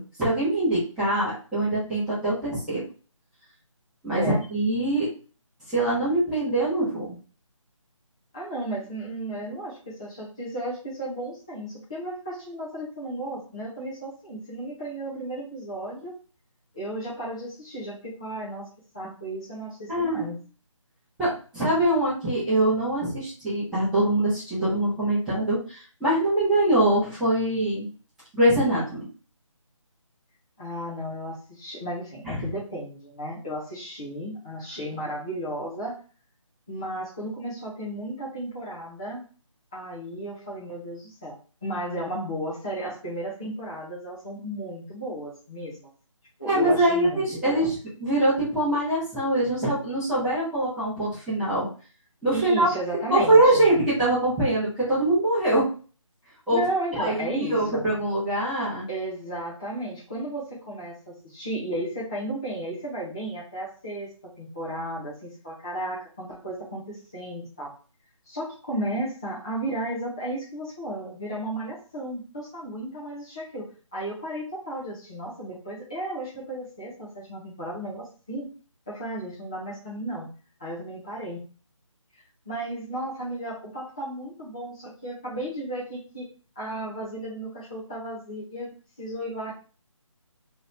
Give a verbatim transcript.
Se alguém me indicar, eu ainda tento até o terceiro. Mas é. aqui, se ela não me prender, eu não vou. Ah, não, mas hum, eu não acho que isso é chatice, eu acho que isso é bom senso. Porque vai ficar assistindo uma série que você não gosta, né? Eu também sou assim. Se não me prender no primeiro episódio, eu já paro de assistir. Já fico, ai, nossa, que saco isso, eu não assisto ah. mais. Não, sabe uma que eu não assisti, tá todo mundo assistindo, todo mundo comentando, mas não me ganhou, foi Grey's Anatomy. Ah, não, eu assisti, mas enfim, é que depende, né? Eu assisti, achei maravilhosa, mas quando começou a ter muita temporada, aí eu falei, meu Deus do céu. Mas é uma boa série, as primeiras temporadas, elas são muito boas, mesmo. Tipo, é, mas aí eles, eles virou tipo uma malhação, eles não, sou, não souberam colocar um ponto final. No isso, final, não foi a gente que estava acompanhando, porque todo mundo morreu. Ou não, então, é isso. Ou foi pra algum lugar. Exatamente. Quando você começa a assistir, e aí você tá indo bem, aí você vai bem até a sexta temporada, assim, você fala, caraca, quanta coisa tá acontecendo e tal. Só que começa a virar, é isso que você falou, virar uma malhação. Então você não aguenta mais assistir aquilo. Aí eu parei total de assistir. Nossa, depois, é, eu acho que depois da sexta, a sétima temporada, um negócio assim, eu falei, ah, gente, não dá mais pra mim, não. Aí eu também parei. Mas, nossa, amiga, o papo tá muito bom, só que eu acabei de ver aqui que a vasilha do meu cachorro tá vazia, preciso ir lá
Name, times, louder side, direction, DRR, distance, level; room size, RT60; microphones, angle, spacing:
voice 1, 0.0-2.8 4.0-5.1 5.7-7.1 19.9-20.3 21.2-27.9 28.3-29.0 32.2-32.5 46.5-47.7 48.0-51.7 52.2-52.7 53.1-55.6 56.5-56.6 56.9-58.9, right 1 dB, 5° right, -12 dB, 0.8 m, -23 dB
voice 2, 8.3-16.2 16.7-18.7 18.9-20.3 30.6-36.0 36.7-39.2 39.7-45.9 46.4-47.7 52.3-53.7 56.5-57.9 58.9-64.1 64.4-67.7 68.2-78.5 78.9-80.3 80.6-81.4 82.5-86.3 86.6-88.7 89.0-89.5, right 1 dB, 10° left, -8 dB, 0.4 m, -34 dB
2.8 x 2.7 x 3.2 m, 0.37 s
figure-of-eight pair, 160°, 17 cm